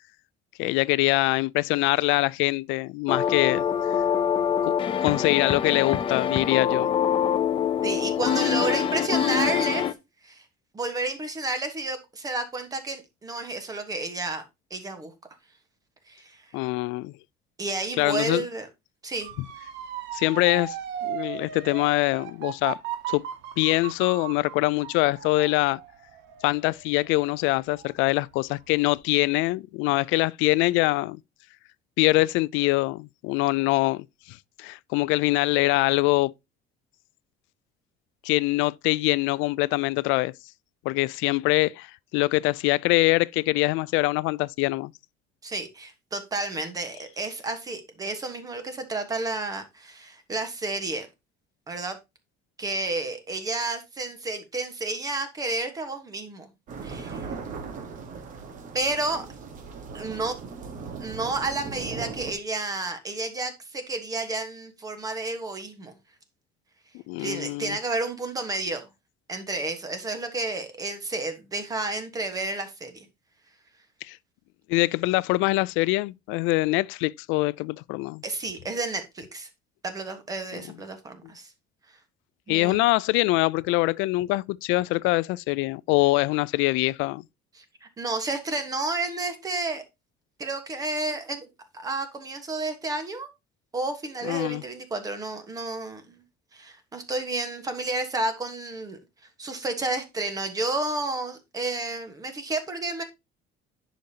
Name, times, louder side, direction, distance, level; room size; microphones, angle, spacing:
voice 1, 0.6-3.7 4.6-4.7 5.0-6.9 16.5-17.1 18.0-18.4 20.1-20.8 21.0-22.8 23.1-23.2 23.6-25.8 26.4-31.2 32.0-36.3 38.2-40.3 40.8-44.9 67.1-67.8 74.1-74.2 74.7-78.2 82.5-87.2 94.2-94.6, left 21 dB, 80° left, 0.4 m, -24 dB
sound 1, 3.1-9.9, left 9 dB, 25° left, 0.5 m, -25 dB
voice 2, 7.8-9.9 10.2-10.4 10.7-14.4 14.7-15.1 16.1-16.4 17.6-18.7 19.0-19.3 45.4-51.1 51.7-52.0 52.6-56.5 56.8-57.4 58.7-59.3 59.9-60.4 61.0-65.9 67.2-68.9 69.3-73.1 78.2-79.5 79.8-81.5 82.5-82.9 87.5-89.8 90.4-91.5 91.7-93.3 93.7-96.2 96.5-99.0 99.4-103.0, right 2 dB, 20° right, 1.3 m, -31 dB
Motor vehicle (road) / Siren, 19.2-28.1 28.5-29.0, right 10 dB, 60° right, 1.2 m, -37 dB
sound 2, 56.7-62.3, right 5 dB, 40° right, 1.4 m, -38 dB
10.5 x 5.1 x 2.8 m
cardioid pair, 170°, 20 cm